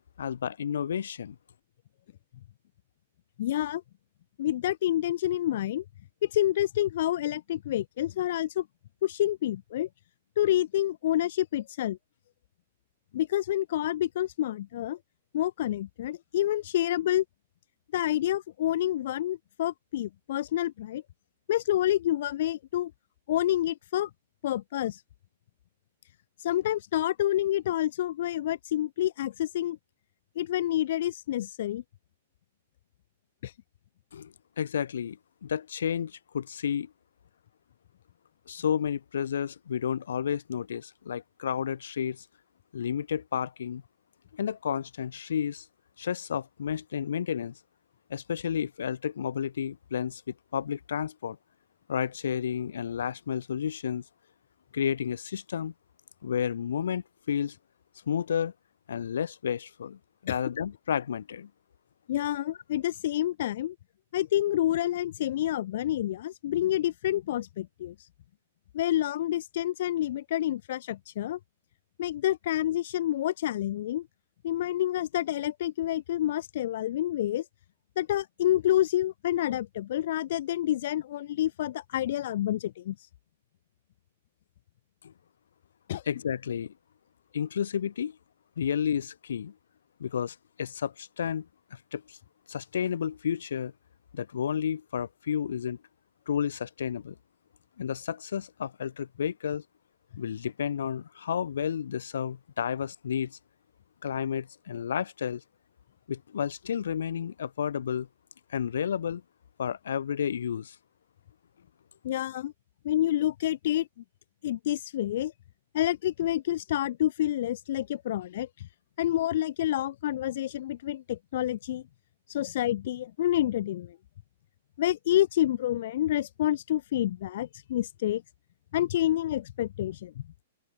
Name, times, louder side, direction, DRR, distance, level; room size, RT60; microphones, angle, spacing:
voice 1, 0.2-1.4 34.1-36.9 38.5-42.2 42.7-43.8 44.3-45.6 46.0-47.6 48.1-50.2 50.5-51.4 51.9-54.0 54.7-55.7 56.2-57.6 58.1-58.5 58.9-61.5 85.0-85.1 86.1-86.7 87.3-88.2 88.6-89.5 90.0-92.2 92.5-93.7 94.1-95.8 96.3-97.1 97.8-99.6 100.2-103.4 104.0-105.4 106.1-108.1 108.5-109.2 109.6-110.8, left 8 dB, 80° left, 6.2 m, -31 dB
voice 2, 3.4-3.8 4.4-5.8 6.2-8.6 9.0-9.9 10.4-12.0 13.1-15.0 15.3-17.2 17.9-21.0 21.5-22.9 23.3-24.1 24.4-25.0 26.4-29.8 30.3-31.8 33.4-33.5 60.3-60.4 62.1-63.7 64.1-68.1 68.7-71.4 72.0-74.1 74.4-77.5 78.0-83.1 85.9-86.0 112.0-112.5 112.8-113.9 114.4-115.3 115.7-118.7 119.0-121.8 122.3-124.0 124.8-128.2 128.7-130.1, left 13 dB, 45° left, 1.2 m, -28 dB
open air
hypercardioid pair, 175°, 0 cm